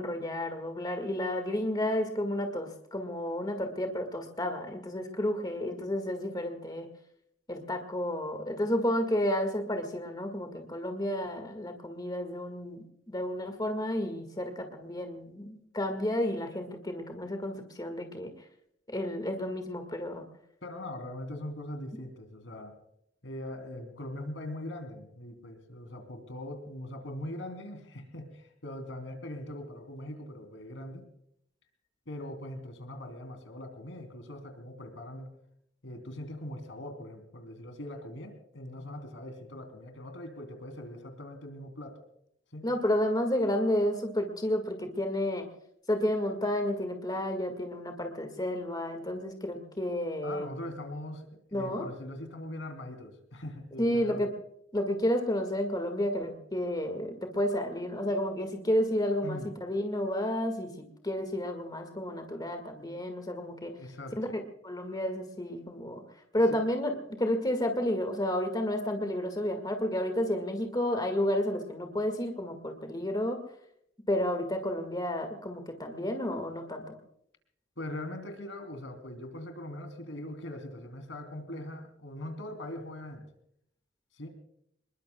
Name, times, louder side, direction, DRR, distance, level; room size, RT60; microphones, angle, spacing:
voice 1, 0.0-6.9 7.5-12.8 13.1-18.3 18.9-20.2 42.6-45.5 45.9-50.5 51.5-51.9 53.8-54.3 54.7-60.7 61.0-63.8 64.2-66.0 66.3-73.4 74.1-77.0, left 1 dB, 20° left, 6 dB, 1.8 m, -31 dB
voice 2, 20.6-22.7 23.2-31.1 32.1-35.3 35.8-42.0 42.5-42.7 50.2-54.2 59.2-59.5 63.8-64.3 66.5-66.6 77.8-83.2 84.1-84.3, left 1 dB, 75° left, 6 dB, 3.3 m, -41 dB
27.0 x 21.5 x 2.3 m, 0.73 s
head